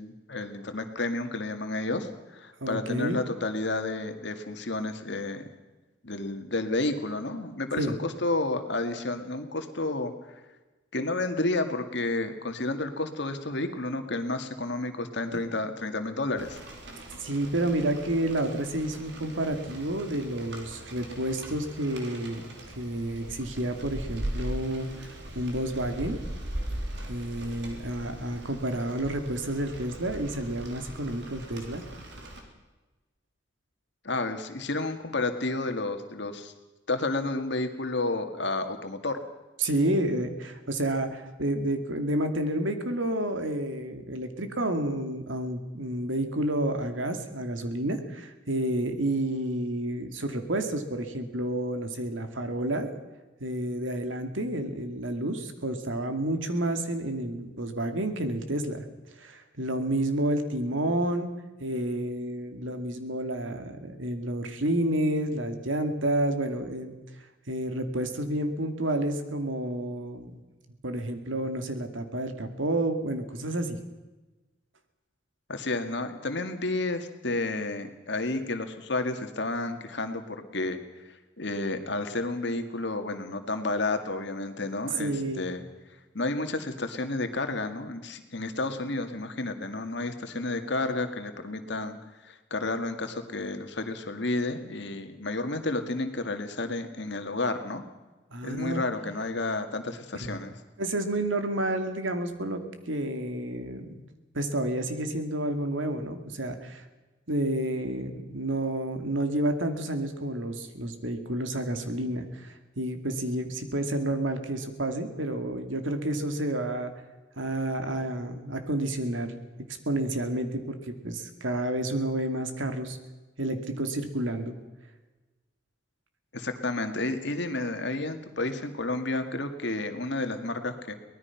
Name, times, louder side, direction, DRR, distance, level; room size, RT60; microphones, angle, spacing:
voice 1, 0.0-5.5 6.0-10.4 10.9-16.6 34.0-36.5 36.9-39.2 75.5-80.8 81.1-85.6 86.1-92.0 92.2-97.8 98.4-100.5 126.3-130.9, left 2 dB, 65° left, 7 dB, 2.1 m, -31 dB
voice 2, 2.6-3.2 7.8-7.9 17.2-26.2 27.1-31.8 39.6-52.9 53.4-58.9 59.2-61.3 61.6-66.9 67.5-70.4 70.8-73.8 85.0-85.5 98.3-98.8 100.2-100.4 100.8-104.1 104.3-106.8 107.3-116.9 117.4-119.4 119.9-123.0 123.4-124.5, right 1 dB, 80° right, 7 dB, 2.3 m, -30 dB
Rain, 16.4-32.4, right 1 dB, 60° right, 4.0 m, -40 dB
24.0 x 19.0 x 5.9 m, 1.2 s
head